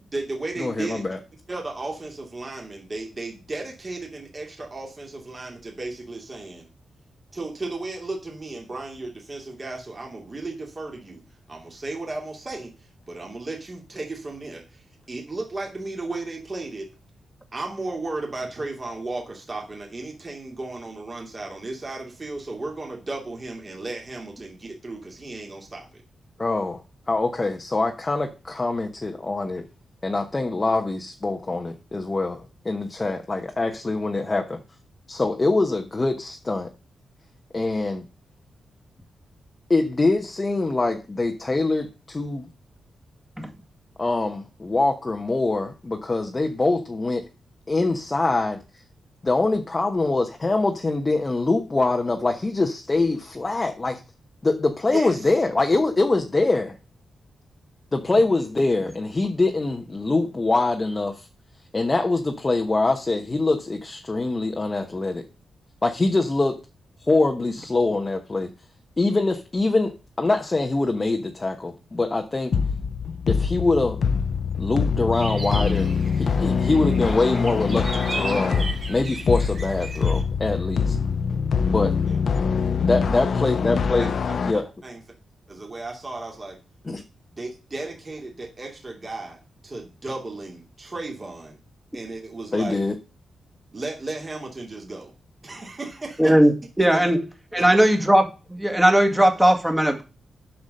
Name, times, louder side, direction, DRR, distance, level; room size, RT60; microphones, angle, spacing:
voice 1, 0.0-1.0 1.5-6.7 7.3-11.2 11.5-16.9 17.5-26.0 54.9-55.2 82.1-82.2 84.0-84.1 84.8-85.0 85.5-86.6 87.3-91.6 91.9-92.8 93.7-95.1 95.4-96.4 96.8-97.1 97.6-97.9, right 2 dB, 30° right, 0 dB, 2.7 m, -35 dB
voice 2, 0.6-1.2 26.4-26.8 27.1-29.6 30.0-34.6 35.1-36.7 37.5-38.0 39.7-42.4 44.0-47.3 47.7-48.6 49.2-54.0 54.4-56.8 57.9-61.3 61.7-65.2 65.8-66.5 67.0-68.5 69.0-72.5 73.3-74.0 74.6-75.9 76.2-81.0 81.7-81.9 82.9-84.1 84.5-84.6 86.9-87.0 92.5-93.0, left 3 dB, 25° left, 3 dB, 1.1 m, -24 dB
sound 1, 72.5-84.5, left 6 dB, 65° left, 0.8 m, -24 dB
sound 2, 75.1-80.2, right 3 dB, 45° right, 2.6 m, -36 dB
voice 3, 96.2-96.5 96.8-97.2 97.5-98.2 98.5-100.0, right 1 dB, 10° right, 4 dB, 2.1 m, -17 dB
8.5 x 6.0 x 6.6 m, 0.31 s
cardioid pair, 90°, 0 cm